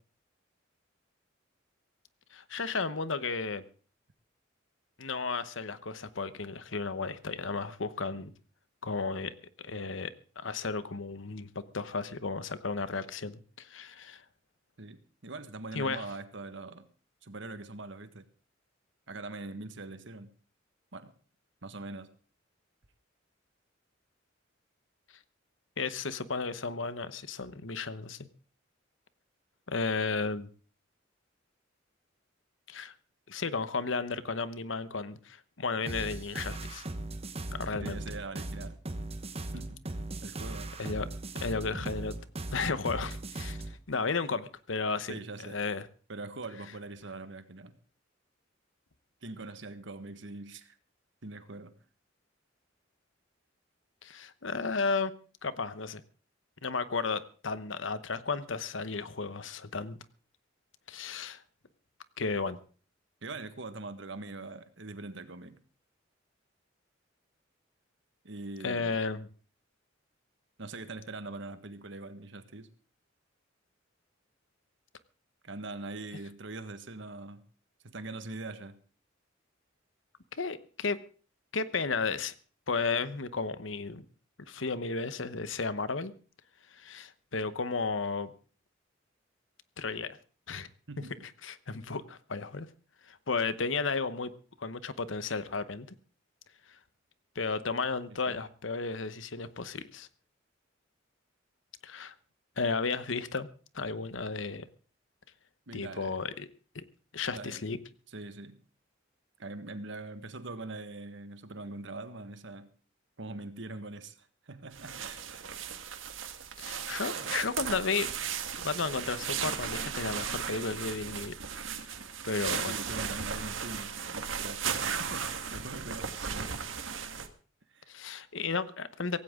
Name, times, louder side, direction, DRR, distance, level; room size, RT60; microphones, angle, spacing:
voice 1, 2.3-3.6 5.0-8.3 8.8-14.2 15.7-16.1 25.8-28.3 29.7-30.5 32.7-32.9 33.3-36.8 37.5-38.0 40.8-41.1 41.3-42.1 42.5-45.2 45.5-45.9 54.0-55.1 55.4-56.0 56.6-60.0 60.9-61.4 62.2-62.6 68.6-69.3 80.4-81.0 81.5-82.3 82.7-84.0 84.5-86.1 86.7-88.3 89.8-90.2 90.5-90.7 91.4-92.7 93.0-94.3 94.6-95.9 96.7-96.8 97.3-100.1 101.8-102.1 102.6-103.5 103.7-104.6 105.7-106.5 106.7-106.8 107.1-107.8 116.6-118.1 118.6-121.3 122.2-122.7 127.9-129.2, left 4 dB, 70° left, 13 dB, 1.1 m, -33 dB
voice 2, 14.8-16.9 17.2-18.3 19.1-20.3 20.9-21.1 21.6-22.1 37.8-38.8 39.5-40.7 45.1-45.6 46.1-47.8 49.2-50.8 51.2-51.7 63.2-65.6 68.2-69.0 70.6-72.7 75.4-77.4 77.8-78.8 90.9-91.3 98.3-98.4 105.7-106.2 107.3-107.7 108.1-108.6 109.4-112.7 113.2-115.4 122.7-124.0 124.4-126.1 127.7-127.9, right 2 dB, 70° right, 10 dB, 1.5 m, -42 dB
sound 1, 35.9-43.8, right 2 dB, 30° right, 1.2 m, -38 dB
sound 2, 114.7-127.3, right 7 dB, 85° right, 1.6 m, -36 dB
17.0 x 16.0 x 3.7 m, 0.39 s
head